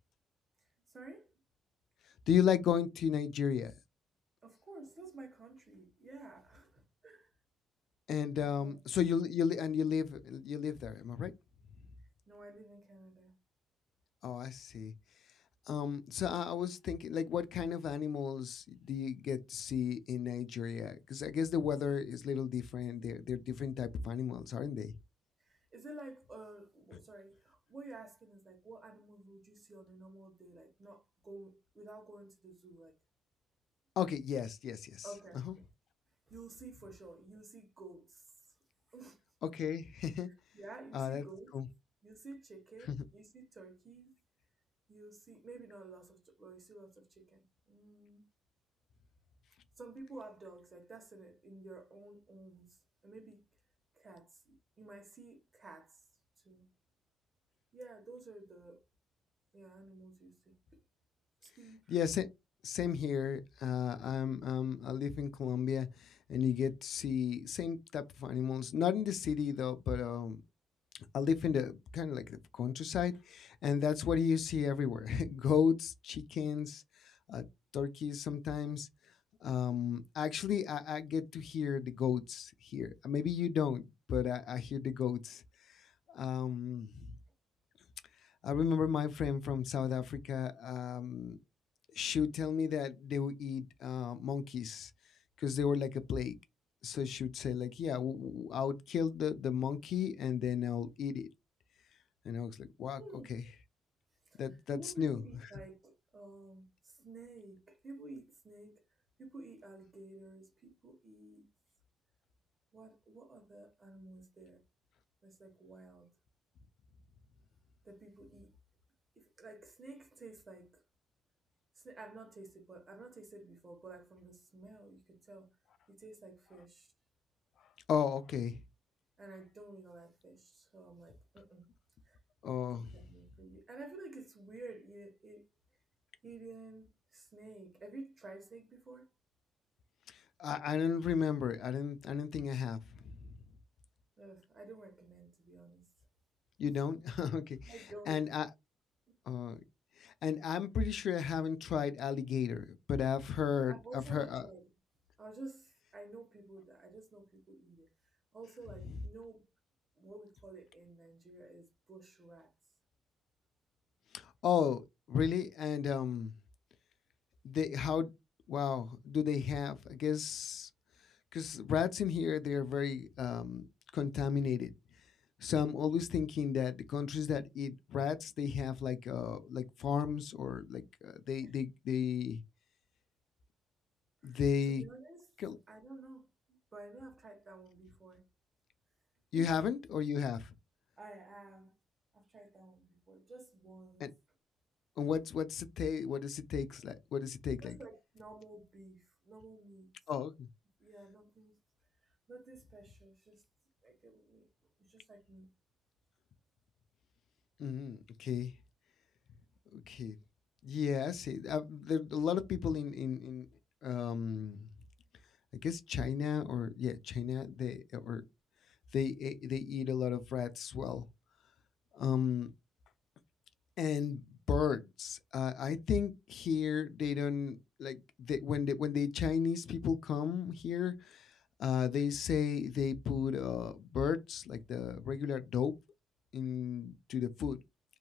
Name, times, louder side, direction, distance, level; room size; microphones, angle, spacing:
voice 1, 0.9-1.3 4.4-7.3 8.3-8.8 12.3-13.3 25.4-32.9 35.0-35.7 36.3-38.2 38.9-39.2 40.5-41.5 42.0-44.2 44.9-48.3 49.8-53.4 53.9-56.0 56.4-56.7 57.7-58.8 59.5-60.6 61.4-61.9 102.9-103.3 104.3-108.8 109.2-111.5 112.7-114.6 115.2-116.1 117.8-118.6 119.2-120.8 121.7-125.5 125.9-126.9 129.2-131.7 132.0-132.2 132.7-135.5 136.2-139.1 144.2-145.9 146.6-146.7 147.7-148.3 149.1-149.2 153.7-154.6 155.2-157.9 158.3-159.5 160.0-162.5 181.4-181.5 184.2-184.4 184.7-185.3 185.7-188.2 189.3-189.6 191.0-191.7 192.1-194.1 197.6-199.9 200.8-201.6 202.3-203.4 203.8-204.5 204.8-205.5, right 2 dB, 35° right, 1.2 m, -52 dB
voice 2, 2.3-3.7 8.1-11.3 14.2-14.9 15.7-24.9 34.0-35.1 35.4-35.6 39.4-40.3 40.9-41.2 41.5-41.7 42.9-43.0 61.9-62.3 62.6-70.4 71.1-76.8 77.3-77.5 77.7-78.9 79.4-85.4 86.1-86.9 88.4-91.4 92.0-94.9 95.4-96.4 96.8-101.3 102.3-103.0 103.3-103.4 104.4-105.2 127.9-128.6 132.4-132.9 140.1-142.8 146.6-147.7 148.1-148.5 149.3-149.6 150.0-154.4 164.1-166.3 167.4-168.1 168.5-170.7 171.3-173.7 173.9-174.7 175.4-182.4 184.2-184.8 185.4-185.6 189.3-190.5 194.0-194.1 195.0-197.8 200.1-200.5 207.6-208.5 209.7-210.2 210.6-213.5 213.8-214.7 215.6-218.2 218.9-221.1 221.9-222.5 223.8-231.3 231.6-235.7 236.3-237.6, left 7 dB, 70° left, 0.4 m, -34 dB
2.8 x 2.7 x 2.3 m
cardioid pair, 90°, 0 cm